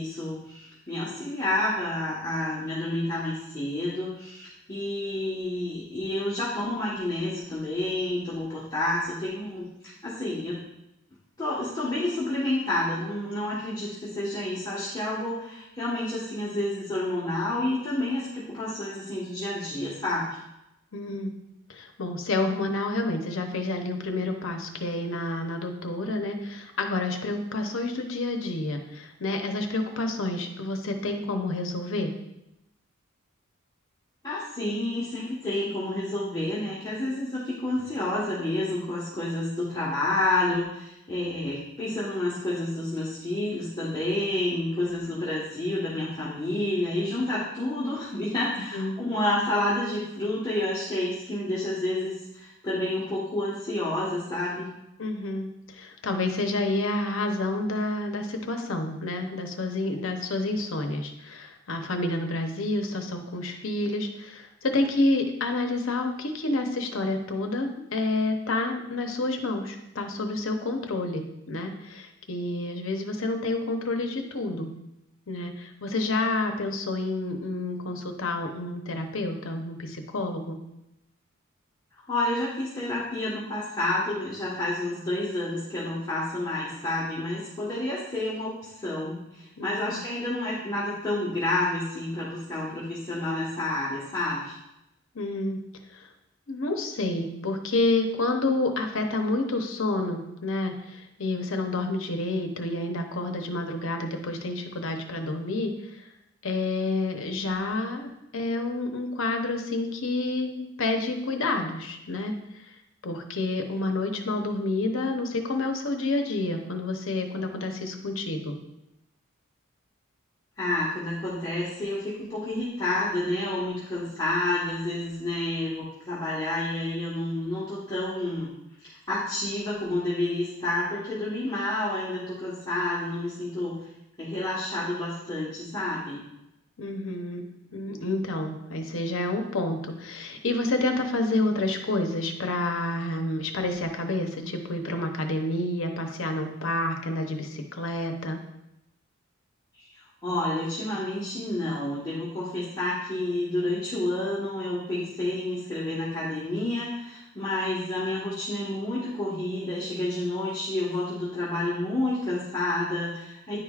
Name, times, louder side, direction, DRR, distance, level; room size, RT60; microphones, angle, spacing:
voice 1, 0.0-9.6 10.0-10.6 11.4-20.3 34.2-54.7 82.1-94.5 120.6-128.5 129.1-133.8 134.2-136.2 149.8-163.6, left 1 dB, 20° left, -9 dB, 1.2 m, -29 dB
voice 2, 20.9-21.3 21.7-32.1 48.5-49.0 55.0-74.7 75.3-80.6 89.6-90.0 95.1-95.6 95.9-96.1 96.5-106.1 106.4-108.1 108.3-112.7 113.0-118.6 136.8-148.4, left 2 dB, 75° left, 4 dB, 0.8 m, -29 dB
9.8 x 4.9 x 2.4 m, 0.88 s
head